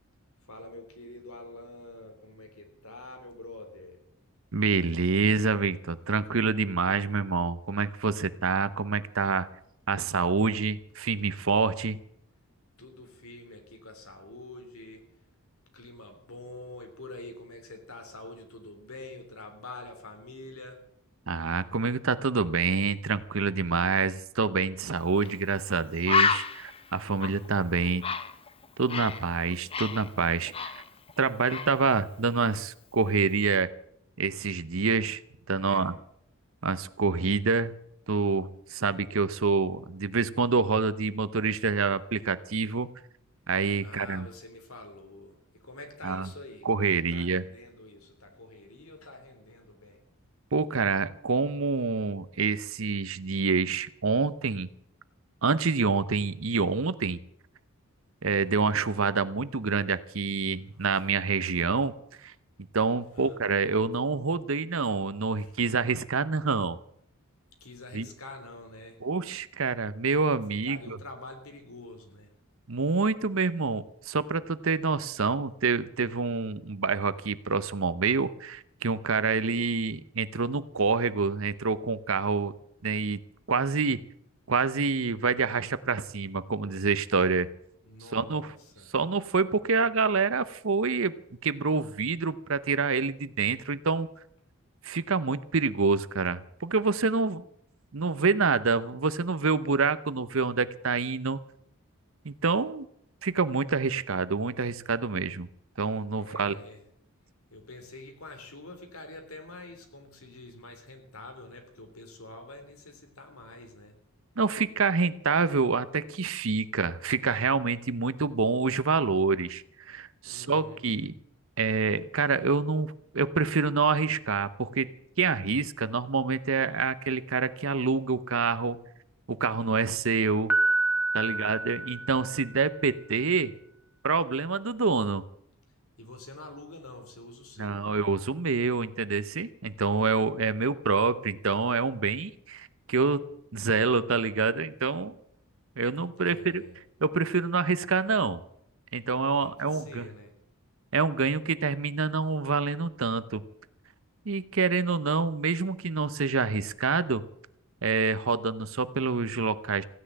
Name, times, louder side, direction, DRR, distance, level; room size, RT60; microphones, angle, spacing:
voice 1, 0.4-4.0 12.8-15.1 15.7-20.8 35.6-36.0 43.8-50.0 60.7-60.8 63.1-63.4 65.4-65.6 67.6-69.1 70.5-72.3 87.8-89.0 106.2-106.9 107.5-114.0 120.3-120.9 131.3-132.0 136.0-137.8 146.2-146.8 149.4-150.3, left 2 dB, 80° left, 5 dB, 3.6 m, -46 dB
voice 2, 4.5-9.5 9.9-12.0 21.3-28.0 28.8-30.8 31.2-33.7 34.2-35.2 35.5-35.9 36.6-37.7 38.1-42.9 43.5-44.3 46.0-46.3 46.6-47.4 50.5-54.7 55.4-57.2 58.2-62.0 62.2-62.3 62.7-66.8 67.9-68.1 69.0-71.0 72.7-82.5 82.8-83.2 83.5-84.0 84.5-87.5 88.1-88.5 88.9-91.1 91.4-94.1 94.8-97.4 97.9-101.4 102.2-102.9 103.2-105.5 105.8-106.5 114.4-121.1 121.6-124.9 125.2-128.8 129.3-130.5 131.1-133.5 134.0-135.2 137.6-143.2 143.5-145.1 145.8-146.6 147.0-148.4 148.9-150.1 150.9-153.4 154.3-157.2 157.8-159.8, right 4 dB, 65° right, 15 dB, 0.8 m, -27 dB
Bird, 25.2-25.4 25.7-25.8 26.1-29.2 29.5-31.2 31.5-31.8, left 4 dB, 25° left, 0.8 m, -29 dB
Piano, 130.5-132.6, right 2 dB, 5° right, 1.0 m, -27 dB
15.5 x 10.0 x 8.7 m, 0.71 s
head